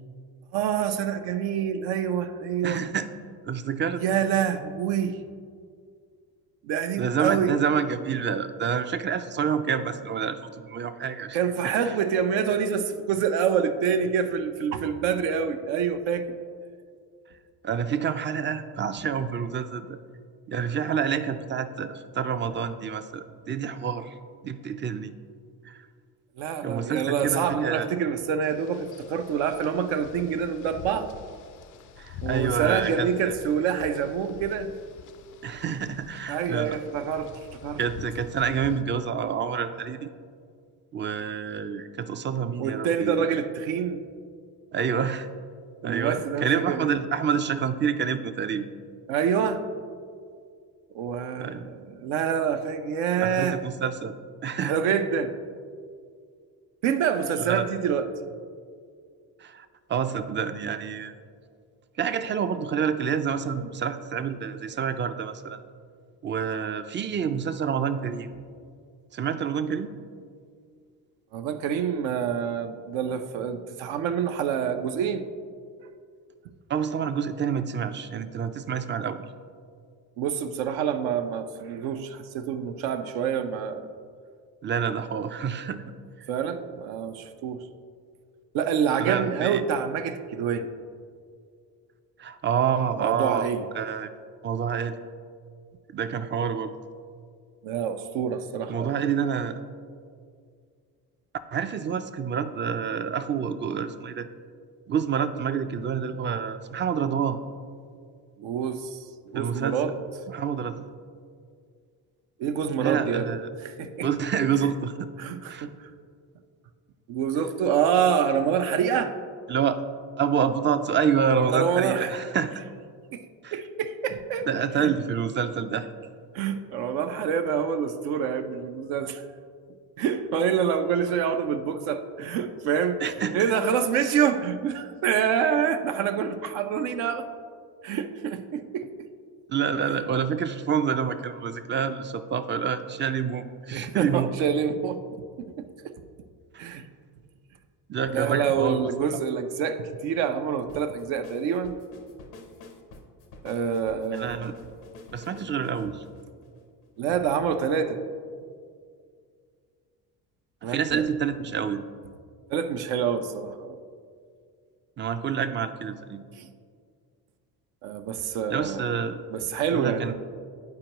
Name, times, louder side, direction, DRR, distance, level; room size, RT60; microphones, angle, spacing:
voice 1, 0.5-2.8 4.0-5.2 6.6-7.5 11.3-16.2 26.4-31.1 32.2-34.7 36.3-37.3 37.6-37.8 42.6-44.0 45.8-46.9 49.1-49.6 50.9-53.6 54.6-55.3 56.8-58.1 71.3-75.3 80.2-83.9 86.3-87.7 88.5-90.7 92.9-93.6 97.6-98.9 108.4-109.0 109.3-109.9 112.4-113.3 113.6-114.1 115.2-115.9 117.1-119.1 121.5-122.1 123.1-123.2 123.5-124.5 124.8-124.9 126.3-129.3 130.0-133.1 133.3-137.2 137.8-138.9 143.7-145.0 145.4-146.0 146.6-146.8 148.1-151.7 153.4-154.5 157.0-158.0 160.6-161.0 162.5-163.8 166.4-166.5 167.8-168.9 169.3-170.1, right 8 dB, 70° right, 8 dB, 0.7 m, -26 dB
voice 2, 2.6-3.1 3.5-4.0 7.0-11.4 11.8-11.9 17.6-20.0 20.5-24.2 24.4-25.1 25.6-25.9 26.6-27.9 32.0-33.3 35.4-36.8 37.8-40.1 40.9-43.3 44.7-45.3 45.8-48.7 51.4-51.6 53.2-54.1 54.4-54.8 57.4-57.6 59.4-61.1 62.0-65.6 66.2-68.3 69.1-69.9 76.7-79.2 84.6-85.8 86.2-86.3 89.0-89.6 92.2-93.5 93.7-94.1 94.4-95.0 95.9-96.7 98.7-99.6 101.5-104.3 104.9-107.4 109.3-109.8 110.3-110.9 112.8-113.5 114.0-115.1 115.5-115.7 119.5-119.8 120.2-122.6 123.4-123.6 124.5-125.9 133.0-133.4 139.5-144.3 146.5-146.8 147.9-149.2 154.1-154.6 155.1-156.0 160.6-161.8 165.0-166.2 168.5-169.2 169.7-170.1, right 7 dB, 25° right, 10 dB, 0.4 m, -28 dB
sound 1, 28.5-38.8, left 8 dB, 40° left, 0.4 m, -45 dB
sound 2, 150.7-157.0, left 3 dB, 85° left, 0.9 m, -48 dB
10.5 x 4.5 x 2.9 m, 2.2 s
supercardioid pair, 65°, 48 cm